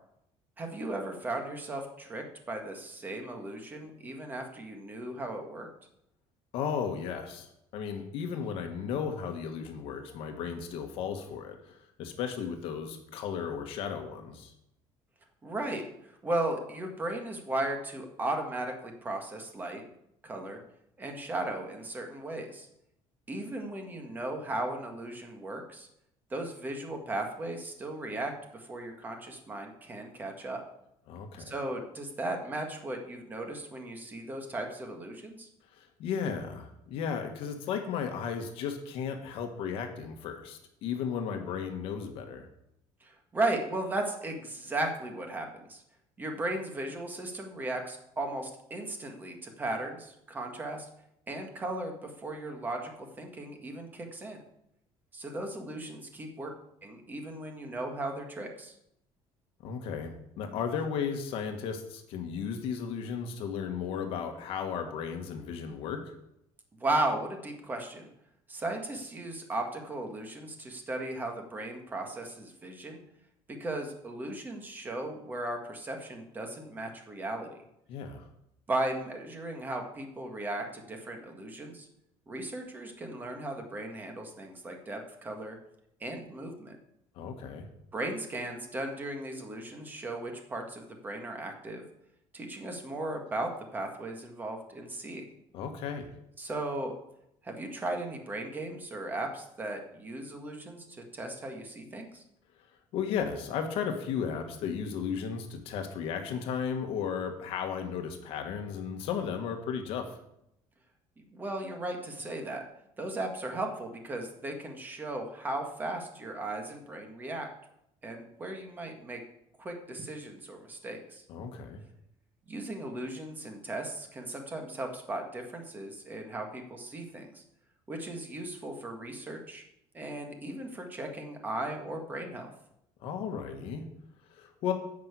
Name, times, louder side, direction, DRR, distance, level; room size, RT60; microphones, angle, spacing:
voice 1, 0.6-5.7 15.4-19.8 20.2-20.6 21.0-22.7 23.3-25.9 26.3-30.6 31.4-35.5 43.0-45.8 46.2-50.9 51.3-54.4 55.1-56.5 56.8-58.7 66.8-68.1 68.5-73.0 73.6-77.6 78.7-81.9 82.3-85.6 86.0-86.8 87.9-91.8 92.3-95.2 96.4-96.9 97.4-102.2 111.2-112.6 113.0-117.5 118.0-119.2 119.6-121.2 122.5-127.4 127.9-129.6 129.9-132.5, right 2 dB, 15° right, 3 dB, 1.8 m, -36 dB
voice 2, 6.5-14.5 31.1-31.5 35.7-42.5 59.6-66.0 77.9-78.3 87.1-87.6 95.5-96.1 102.9-110.2 121.3-121.8 133.0-133.8 134.3-134.7, left 7 dB, 60° left, 4 dB, 1.6 m, -35 dB
10.5 x 6.1 x 8.3 m, 0.79 s
cardioid pair, 165°, 10 cm